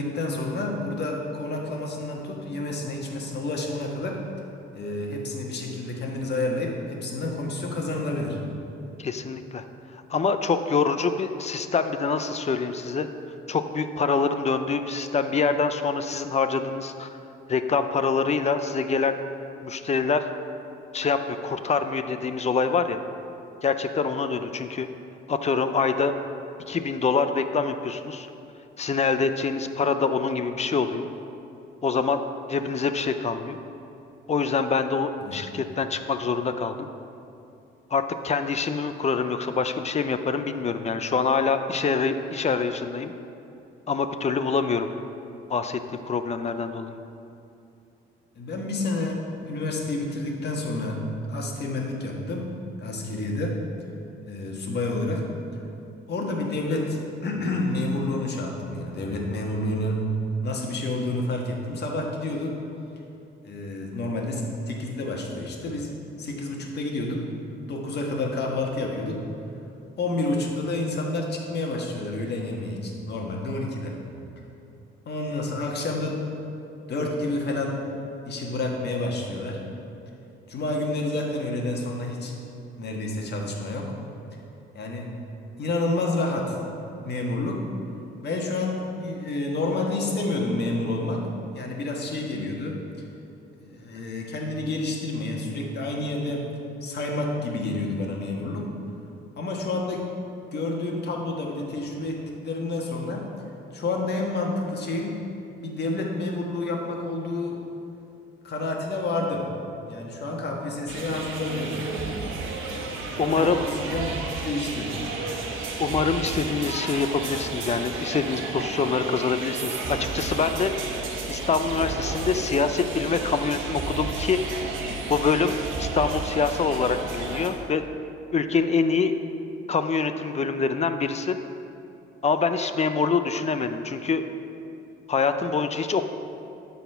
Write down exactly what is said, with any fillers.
girdikten sonra burada konaklamasından tut, yemesine, içmesine, ulaşımına kadar e, hepsini bir şekilde kendiniz ayarlayıp hepsinden komisyon kazanılabilir. Kesinlikle. Ama çok yorucu bir sistem, bir de nasıl söyleyeyim size? Çok büyük paraların döndüğü bir sistem. Bir yerden sonra sizin harcadığınız reklam paralarıyla size gelen müşteriler şey yapmıyor, kurtarmıyor dediğimiz olay var ya. Gerçekten ona dönüyor. Çünkü atıyorum ayda iki bin dolar reklam yapıyorsunuz. Sizin elde edeceğiniz para da onun gibi bir şey oluyor. O zaman cebinize bir şey kalmıyor. O yüzden ben de o şirketten çıkmak zorunda kaldım. Artık kendi işimi mi kurarım yoksa başka bir şey mi yaparım bilmiyorum. Yani şu an hala iş, arayış, iş arayışındayım. Ama bir türlü bulamıyorum bahsettiğim problemlerden dolayı. Ben bir sene üniversiteyi bitirdikten sonra asteğmenlik yaptım askeriyede, e, subay olarak. Orada bir devlet memurluğunu şey yaptım. Yani devlet memurluğunun nasıl bir şey olduğunu fark ettim. Sabah gidiyordum. E, normalde sekizde başlıyor işte. Biz sekiz buçukta gidiyorduk. dokuza kadar kahvaltı yapıyorduk. on bir buçukta da insanlar çıkmaya başlıyorlar öğlen yemeği için. Normalde on ikide. Ondan sonra akşamda dört gibi falan işi bırakmaya başlıyorlar. Cuma günleri zaten öğleden sonra hiç neredeyse çalışma yok. Yani inanılmaz rahat memurluk. Ben şu an e, normalde istemiyordum memur olmak. Yani biraz şey geliyordu. E, kendini geliştirmeye, sürekli aynı yerde saymak gibi geliyordu bana memurluk. Ama şu anda gördüğüm tabloda bir de tecrübe ettiklerimden sonra şu anda en mantıklı şey bir devlet memurluğu yapmak olduğu kanaatine vardım. Yani şu an K P S S'ye hazırlanıyorum. Umarım Umarım istediğiniz şeyi yapabilirsiniz. Yani istediğiniz pozisyonları kazanabilirsiniz. Açıkçası ben de İstanbul Üniversitesi'nde siyaset bilimi ve kamu yönetimi okudum ki bu bölüm İstanbul Siyasal olarak biliniyor ve ülkenin en iyi kamu yönetimi bölümlerinden birisi. Ama ben hiç memurluğu düşünemedim. Çünkü hayatım boyunca hiç o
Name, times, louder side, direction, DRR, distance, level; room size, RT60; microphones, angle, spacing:
voice 1, 0.0-4.2 4.7-8.4 35.2-35.4 48.3-51.0 51.3-52.5 52.8-53.6 54.3-55.2 56.1-60.1 60.4-62.6 63.4-65.9 66.2-67.2 67.7-69.2 70.0-73.9 75.0-76.2 76.9-77.8 78.2-79.6 80.5-82.3 82.8-83.9 84.7-85.1 85.6-86.6 87.0-87.7 88.2-91.3 91.5-92.8 93.7-96.5 96.8-98.7 99.4-100.1 100.5-103.3 103.7-105.2 105.5-107.6 108.4-109.5 109.9-111.8 113.1-114.1 114.4-114.9, left 2 dB, 55° left, 0 dB, 1.5 m, -29 dB
voice 2, 9.0-9.6 10.1-13.1 13.5-17.1 17.5-19.2 19.6-20.2 20.9-23.0 23.6-24.9 25.3-26.1 26.7-28.3 28.8-31.1 31.8-32.2 32.5-33.6 34.3-36.9 37.9-43.1 43.9-44.9 45.5-45.8 46.1-46.9 113.2-113.6 115.8-120.7 121.3-124.4 125.1-127.8 128.3-129.1 129.7-131.4 132.2-134.2 135.1-136.1, left 5 dB, 35° left, 9 dB, 0.5 m, -25 dB
sound 1, 110.9-127.5, right 3 dB, 80° right, 1.2 m, -32 dB
12.0 x 4.2 x 5.6 m, 2.7 s
cardioid pair, 90°, 20 cm